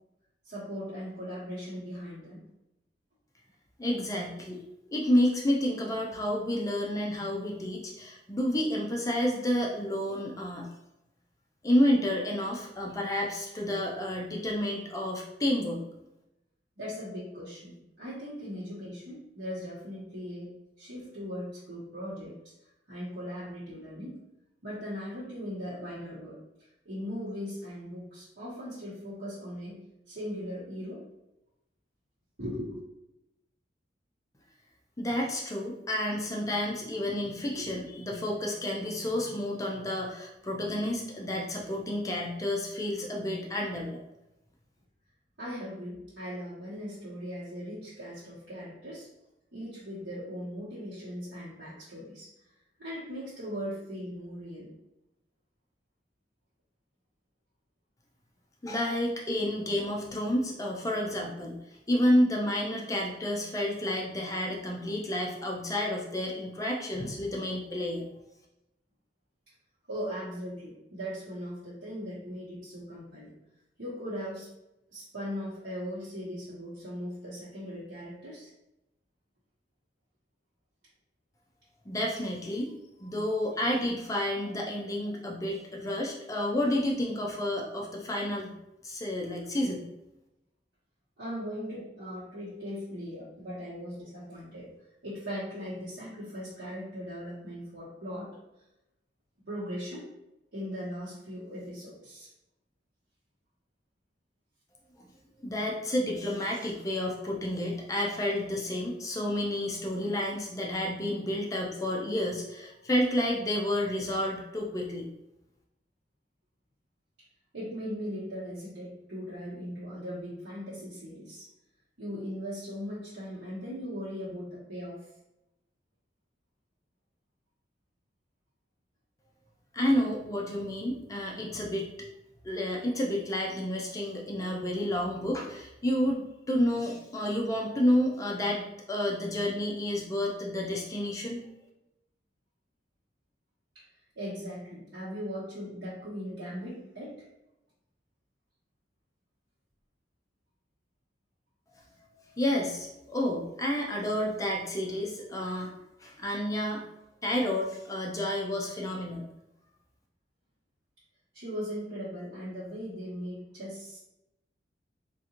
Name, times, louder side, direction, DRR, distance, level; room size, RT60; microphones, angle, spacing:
voice 1, 0.5-2.4 4.1-4.2 16.8-20.5 20.8-22.4 22.9-24.2 24.6-29.8 30.1-31.0 32.4-32.8 37.6-37.9 45.4-49.1 49.5-52.3 52.8-54.7 69.9-73.3 73.8-74.5 74.9-78.5 91.2-94.7 95.0-98.3 99.5-100.1 100.5-102.3 117.5-121.5 122.0-125.0 143.7-143.8 144.2-147.2 161.3-164.0, equal, 80° right, -11 dB, 1.1 m, -39 dB
voice 2, 3.8-4.6 4.9-10.7 11.6-15.8 35.0-44.0 58.6-61.6 61.9-68.1 81.9-82.7 83.0-88.5 88.8-89.9 105.4-115.1 129.7-131.9 132.4-141.4 152.4-155.7 156.0-156.8 157.2-159.2, left 1 dB, 20° left, -1 dB, 0.4 m, -30 dB
3.7 x 2.5 x 2.9 m, 0.90 s
head